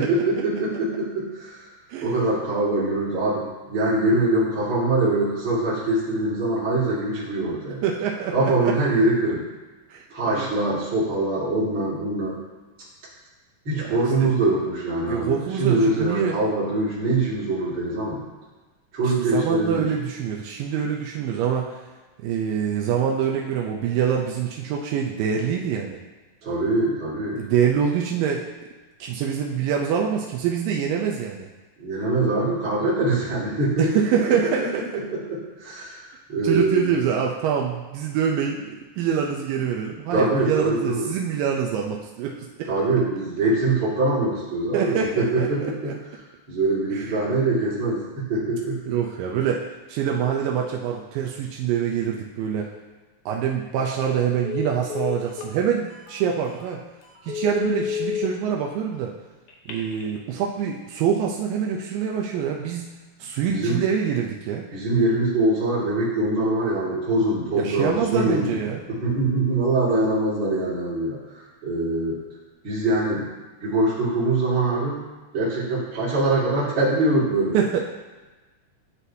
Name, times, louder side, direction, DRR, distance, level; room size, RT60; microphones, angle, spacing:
voice 1, 0.0-1.7 2.0-7.8 8.3-9.4 10.1-12.4 13.6-18.2 18.9-19.9 26.4-27.4 31.8-34.2 34.9-37.0 40.1-41.1 42.7-45.9 46.5-48.9 63.5-63.8 64.7-68.6 68.9-71.2 71.6-72.2 72.6-73.3 73.6-75.0 75.3-77.6, right 2 dB, 35° right, -8 dB, 2.4 m, -23 dB
voice 2, 7.8-8.8 9.9-10.5 13.7-14.3 15.1-16.4 19.2-21.7 22.2-26.0 27.4-28.5 29.0-31.5 33.8-34.9 36.4-42.7 44.7-45.9 46.9-47.2 48.9-52.7 53.3-56.8 57.2-59.1 59.7-62.9 63.2-64.7 67.6-68.8 77.5-77.8, right 7 dB, 85° right, -1 dB, 2.3 m, -25 dB
Telephone, 53.9-54.1 54.4-55.5 56.1-56.2 56.6-56.7 57.1-58.3 59.5-60.1, left 8 dB, 70° left, 2.0 m, -30 dB
11.5 x 4.1 x 2.7 m, 1.2 s
omnidirectional pair, 4.0 m